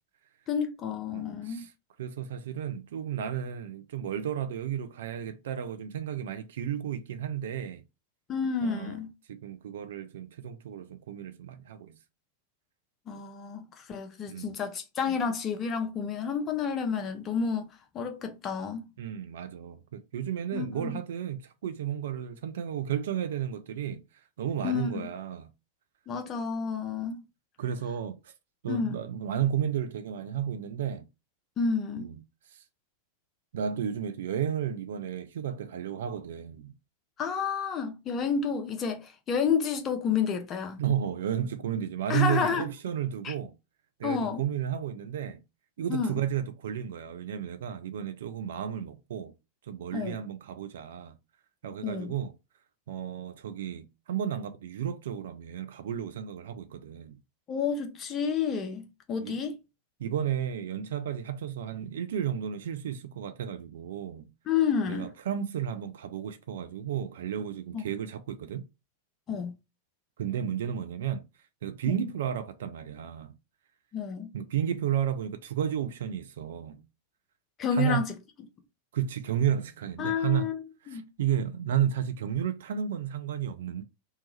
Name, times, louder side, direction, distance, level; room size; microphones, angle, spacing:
voice 1, 0.5-1.6 8.3-9.1 13.1-17.7 17.9-18.9 20.5-20.9 24.6-25.1 26.1-27.2 28.7-29.0 31.6-32.1 37.2-40.8 42.1-42.6 43.2-43.3 44.0-44.4 45.9-46.2 49.9-50.2 51.8-52.1 57.5-59.6 64.5-65.1 67.7-67.8 69.3-69.6 71.9-72.0 73.9-74.3 77.6-78.1 80.0-81.1, left 6 dB, 30° left, 0.6 m, -30 dB
voice 2, 1.1-1.7 2.0-7.8 8.6-9.0 9.3-12.0 14.3-14.5 19.0-24.0 24.4-25.5 27.6-28.2 28.6-31.0 32.0-32.2 32.5-32.6 33.5-36.7 40.8-43.5 44.0-45.4 45.8-49.3 49.7-51.2 51.6-52.3 52.9-57.2 59.2-59.4 60.0-64.3 64.9-68.6 70.2-71.2 71.6-73.3 74.3-76.8 77.7-78.0 78.9-80.5 80.9-83.8, right 9 dB, 60° right, 0.4 m, -32 dB
2.8 x 2.2 x 3.0 m
figure-of-eight pair, 90°, 0 cm